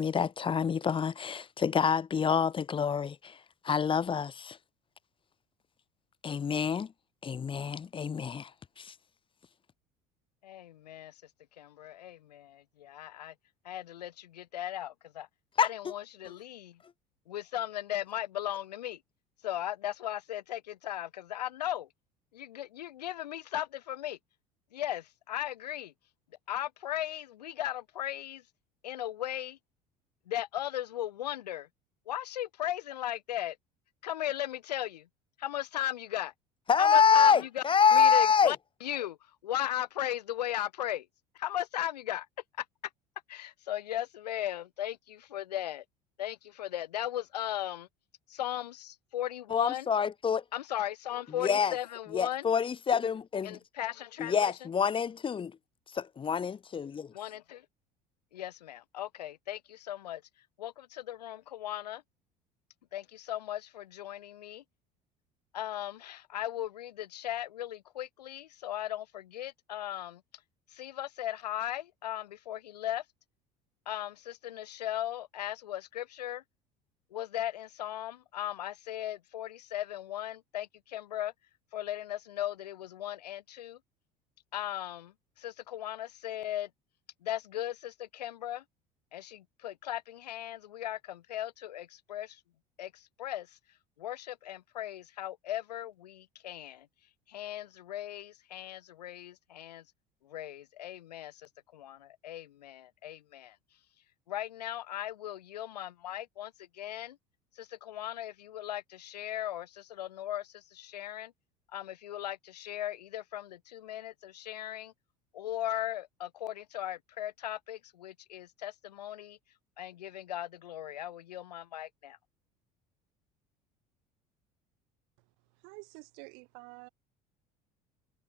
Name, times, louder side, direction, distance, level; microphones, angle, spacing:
voice 1, 0.0-3.4 3.6-4.6 6.2-6.9 7.2-8.5 8.8-8.9 15.6-15.7 36.7-38.5 49.5-50.4 51.4-51.7 52.1-53.6 54.2-55.6 55.9-57.1, left 7 dB, 25° left, 0.9 m, -26 dB
voice 2, 10.4-11.3 11.6-13.3 13.6-15.3 15.6-16.8 17.3-19.0 19.4-21.9 22.3-24.2 24.7-25.9 26.5-28.4 28.8-29.6 30.3-31.7 32.1-33.6 34.0-35.1 35.4-36.3 36.8-37.6 37.9-39.2 39.4-41.1 41.3-42.3 42.6-42.7 43.3-45.8 46.2-47.9 48.3-49.9 50.5-52.5 53.4-54.5 57.1-57.7 58.3-60.2 60.6-62.0 62.9-64.6 65.5-70.2 70.7-73.0 73.9-76.4 77.1-81.3 81.7-83.8 84.5-86.7 87.2-88.6 89.1-92.4 92.8-93.6 94.0-96.9 97.3-99.8 100.2-103.6 104.3-107.2 107.5-111.3 111.7-114.9 115.3-119.4 119.8-122.2, left 12 dB, 75° left, 0.8 m, -37 dB
voice 3, 125.6-126.9, right 40 dB or more, 60° right, 1.6 m, -49 dB
figure-of-eight pair, 65°, 21 cm